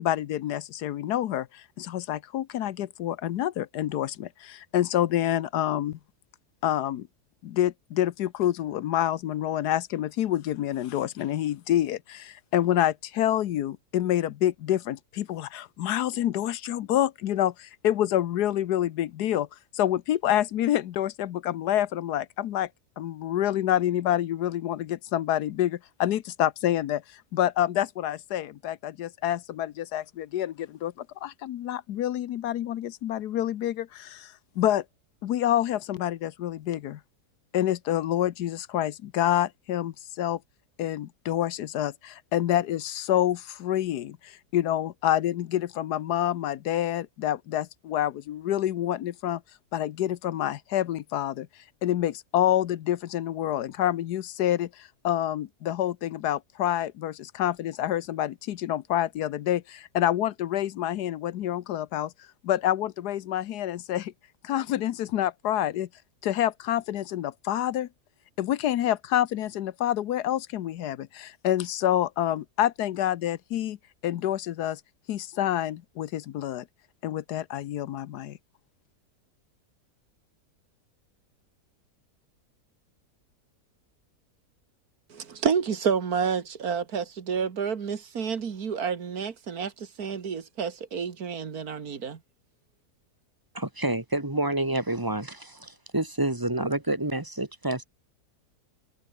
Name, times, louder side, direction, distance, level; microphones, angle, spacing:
voice 1, 0.0-6.0 6.6-7.1 7.4-19.5 19.7-22.7 23.0-34.8 35.2-37.0 37.5-40.4 40.8-49.4 49.7-51.5 51.8-62.1 62.4-64.1 64.4-65.9 66.2-67.9 68.4-73.8 74.0-74.8 75.1-76.6 77.0-78.4, left 12 dB, 85° left, 1.3 m, -27 dB
voice 2, 85.1-89.7 90.0-92.2, right 6 dB, 65° right, 2.0 m, -29 dB
voice 3, 93.5-97.9, right 1 dB, 15° right, 2.1 m, -28 dB
omnidirectional pair, 1.7 m